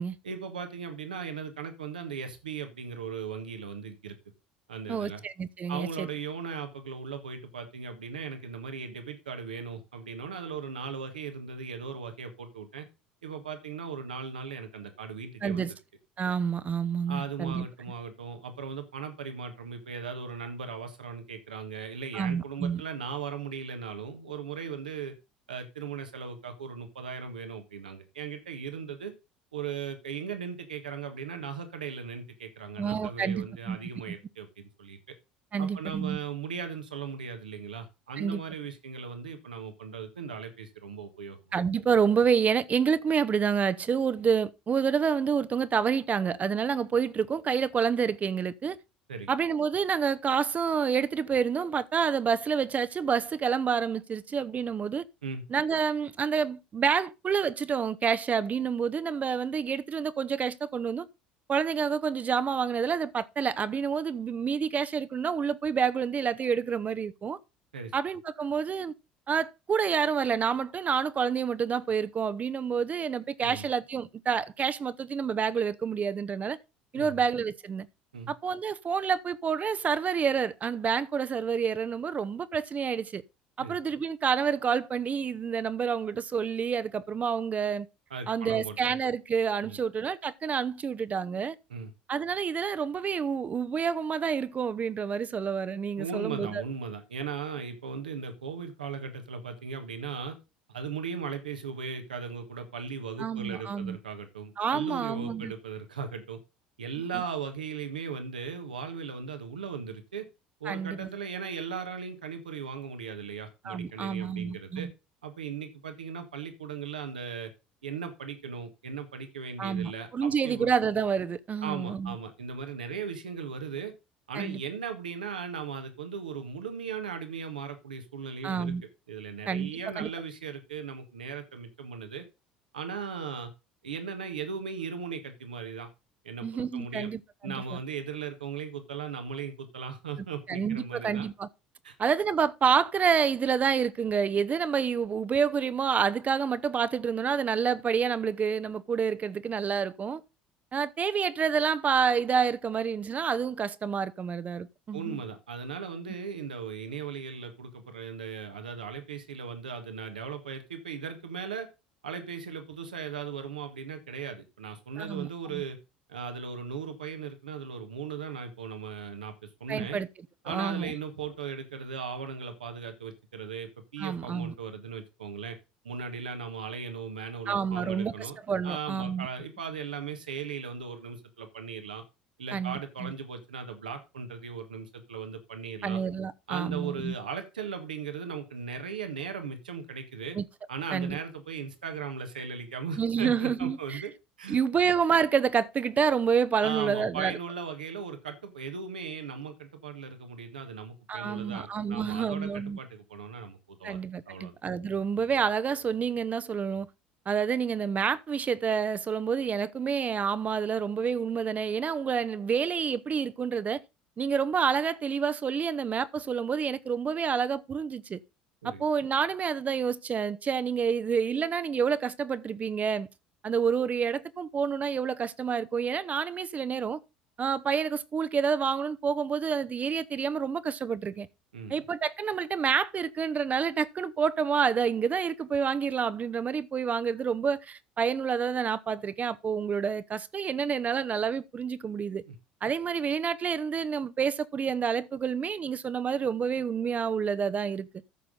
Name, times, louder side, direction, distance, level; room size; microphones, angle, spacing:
voice 1, 0.2-4.2 4.7-5.2 5.7-12.8 13.2-15.7 17.1-25.1 25.5-29.1 29.5-35.0 35.6-41.6 49.1-49.3 55.2-55.4 67.7-67.9 73.4-73.7 77.0-77.2 78.1-78.3 83.6-83.8 88.1-88.9 89.6-89.8 91.7-91.9 96.0-100.4 100.7-106.4 106.8-110.3 110.6-114.9 115.2-117.5 117.8-120.7 121.6-123.9 124.3-128.7 129.1-132.2 132.7-133.5 133.8-135.9 136.2-137.1 137.4-141.3 141.8-141.9 154.9-161.7 162.0-165.8 166.1-170.0 170.4-175.6 175.8-178.4 178.6-182.0 182.4-186.0 186.5-190.4 190.7-194.1 194.4-194.8 196.6-204.0 204.3-204.5 218.6-218.8 231.5-231.8 242.3-242.4, right 6 dB, 85° right, 1.5 m, -38 dB
voice 2, 4.9-6.1 15.4-15.7 16.2-17.7 22.1-22.8 32.8-33.8 34.1-34.2 35.5-36.2 38.2-38.4 41.5-48.8 49.3-55.0 55.5-61.1 61.5-67.4 67.9-68.9 69.3-76.6 76.9-77.9 78.3-83.2 83.6-87.9 88.3-91.6 92.1-96.6 103.2-104.0 104.6-105.5 110.7-111.1 113.6-114.9 119.6-122.1 124.3-124.6 128.4-128.8 129.5-129.7 130.0-130.1 136.4-137.8 140.5-141.5 142.0-150.2 150.7-155.2 165.0-165.6 169.7-170.1 170.5-170.9 174.0-174.5 177.5-179.3 182.5-183.1 185.8-187.1 190.4-190.5 190.9-191.2 193.0-194.1 194.5-197.3 201.1-202.8 203.8-206.9 207.3-213.8 214.2-218.2 218.6-223.1 223.4-227.0 227.4-231.3 231.7-242.2 242.6-247.9, right 6 dB, 35° right, 0.8 m, -28 dB
14.0 x 6.2 x 3.9 m
hypercardioid pair, 65°, 5 cm